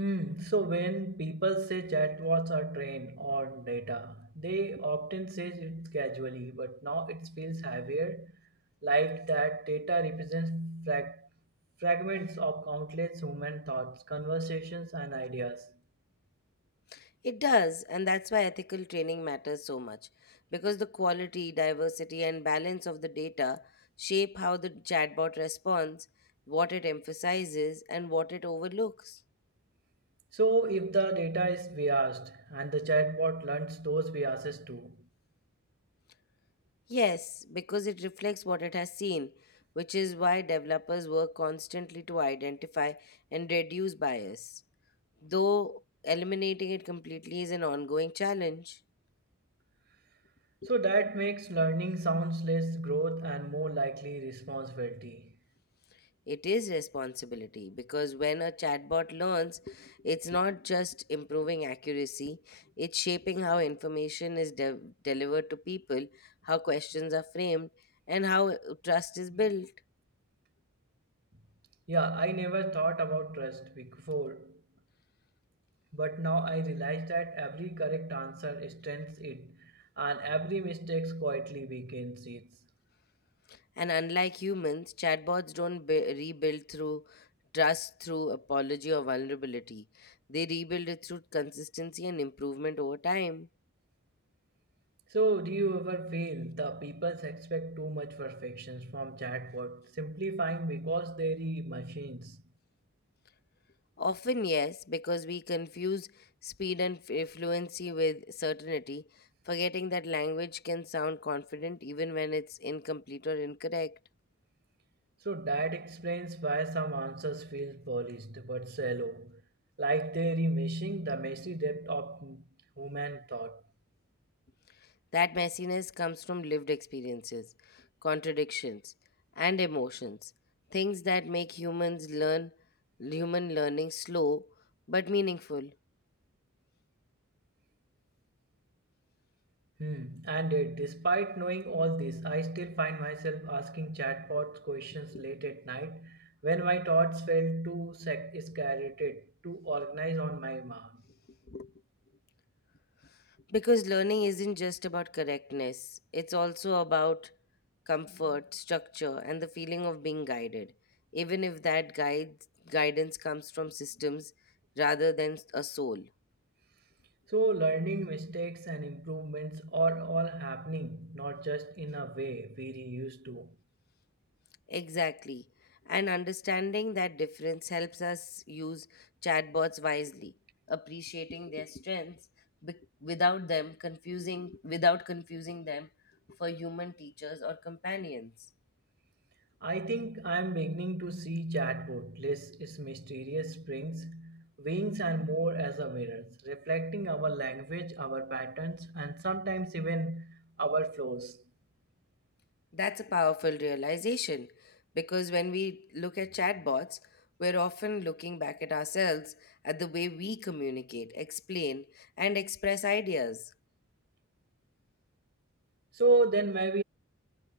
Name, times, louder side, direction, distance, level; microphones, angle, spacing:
voice 1, 0.0-8.3 8.8-11.3 11.8-15.7 30.3-35.1 50.6-55.3 71.9-74.6 75.9-79.7 80.0-82.6 95.1-102.4 115.2-119.4 119.8-122.4 122.8-123.6 139.8-151.0 167.3-173.5 189.6-201.4 215.9-216.8, right 2 dB, 50° right, 4.4 m, -32 dB
voice 2, 16.9-20.0 20.5-23.7 24.0-26.0 26.5-29.2 36.9-39.3 39.8-44.5 45.2-48.8 50.6-50.7 56.3-66.1 66.4-67.7 68.1-69.7 83.8-87.2 87.5-93.5 104.0-106.1 106.4-109.0 109.5-114.0 125.1-127.5 128.0-128.9 129.4-130.3 130.7-132.5 133.0-134.5 134.9-135.7 151.5-151.7 153.5-155.9 156.1-157.3 157.9-160.7 161.1-162.4 162.7-164.3 164.8-166.1 174.7-175.4 175.9-180.3 180.7-182.2 182.6-185.9 186.4-188.3 202.7-204.5 204.9-207.0 207.4-209.3 209.6-213.4, left 3 dB, 45° left, 1.0 m, -32 dB
head